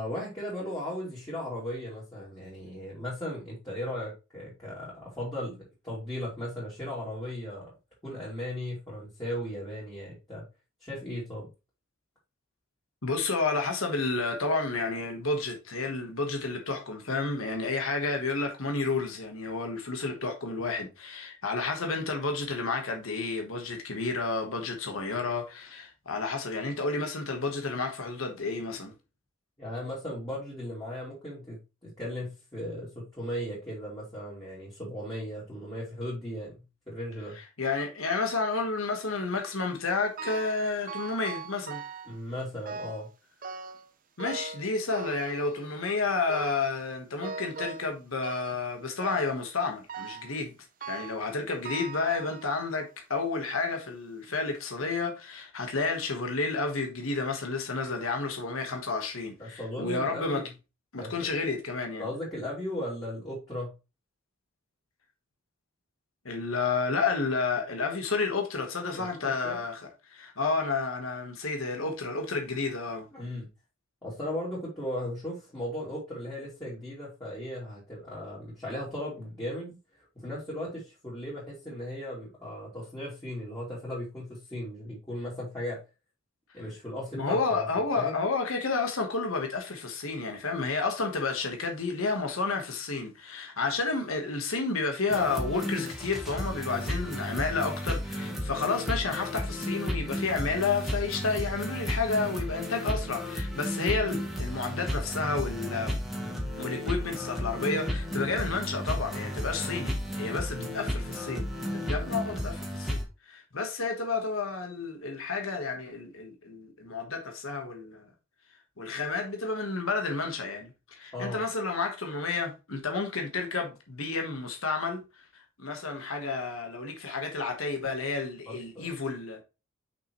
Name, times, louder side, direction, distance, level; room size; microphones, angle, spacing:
voice 1, 0.0-5.6 5.8-7.7 8.0-10.4 10.8-11.5 29.6-37.4 42.1-43.1 59.4-60.5 61.0-61.1 62.0-63.7 69.0-69.6 73.1-73.5 74.0-79.8 80.1-85.8 86.5-87.6 87.9-88.2 110.5-110.7 121.1-121.4 128.5-128.9, left 1 dB, 20° left, 2.7 m, -37 dB
voice 2, 13.0-28.9 37.3-41.8 44.2-50.5 50.9-60.4 60.9-62.1 66.2-73.1 87.1-106.0 106.6-118.1 118.8-125.0 125.3-129.4, left 4 dB, 85° left, 1.3 m, -31 dB
sound 1, 40.2-40.6 40.9-42.2 42.6-43.1 43.4-43.9 44.2-45.9 46.3-46.8 47.2-47.9 48.2-48.7 49.0-49.4 49.9-50.3 50.8-51.3 51.6-52.7 53.4-53.5 54.3-54.4 54.8-54.9, right 4 dB, 40° right, 0.8 m, -40 dB
sound 2, 95.1-113.0, equal, ahead, 1.4 m, -33 dB
5.9 x 5.6 x 3.1 m
head